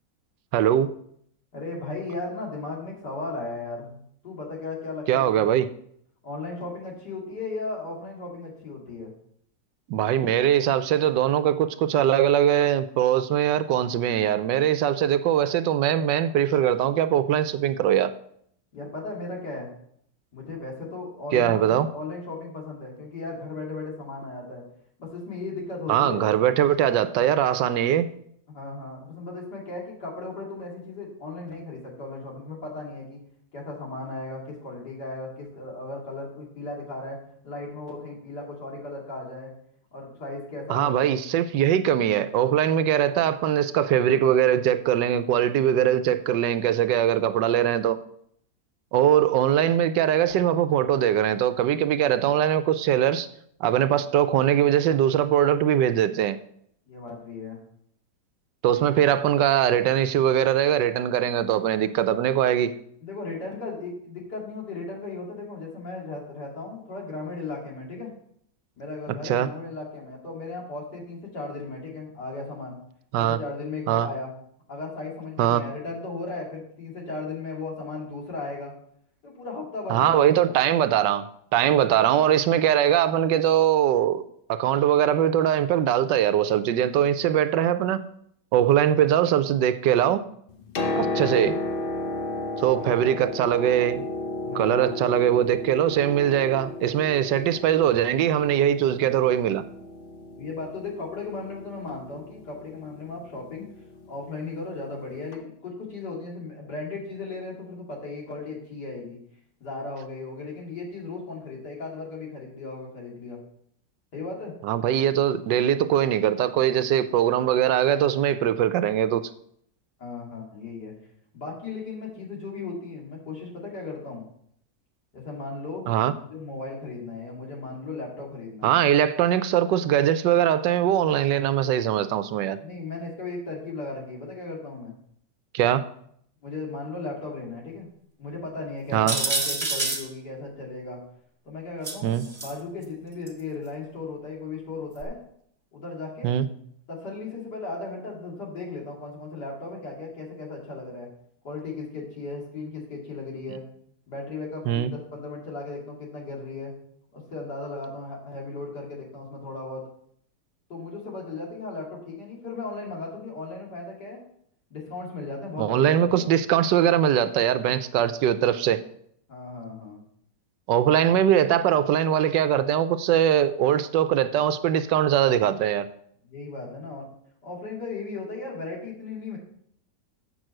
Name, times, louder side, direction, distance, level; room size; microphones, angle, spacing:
voice 1, 0.5-0.9 5.1-5.7 9.9-18.1 21.3-21.9 25.9-28.1 40.7-48.0 48.9-53.3 53.6-56.4 58.6-62.7 69.2-69.5 73.1-73.4 73.9-74.1 75.4-75.6 79.9-81.3 81.5-84.2 84.5-88.0 88.5-90.2 90.9-91.6 92.6-94.0 94.5-99.6 114.6-119.3 125.9-126.1 128.6-132.6 135.5-135.9 138.9-139.2 142.0-142.2 146.2-146.5 154.7-154.9 165.6-168.8 170.7-175.9, right 10 dB, 85° right, 1.3 m, -21 dB
voice 2, 1.5-5.7 6.2-9.1 18.7-19.7 20.3-24.6 25.0-26.2 28.5-33.2 33.5-39.5 39.9-41.1 56.9-57.6 63.0-68.1 68.8-72.8 73.2-74.3 74.7-78.7 79.2-80.6 91.1-91.5 92.8-93.1 94.4-95.2 100.3-103.7 104.1-109.2 109.6-113.4 114.1-114.6 120.0-120.9 121.3-124.2 125.1-125.8 126.2-128.8 132.6-134.9 136.4-137.9 138.2-141.0 141.4-145.2 145.7-146.3 146.9-151.1 151.4-153.6 154.1-156.7 157.1-159.9 160.7-164.2 164.7-166.2 169.3-170.0 176.2-177.1 177.4-179.4, left 3 dB, 65° left, 3.0 m, -36 dB
Piano, 90.5-104.2 105.3-105.4, left 2 dB, 45° left, 0.7 m, -34 dB
sound 1, 139.1-140.0 141.8-142.5 143.3-143.4 145.0-145.1, right 3 dB, 20° right, 1.3 m, -27 dB
7.5 x 6.1 x 6.4 m
omnidirectional pair, 1.9 m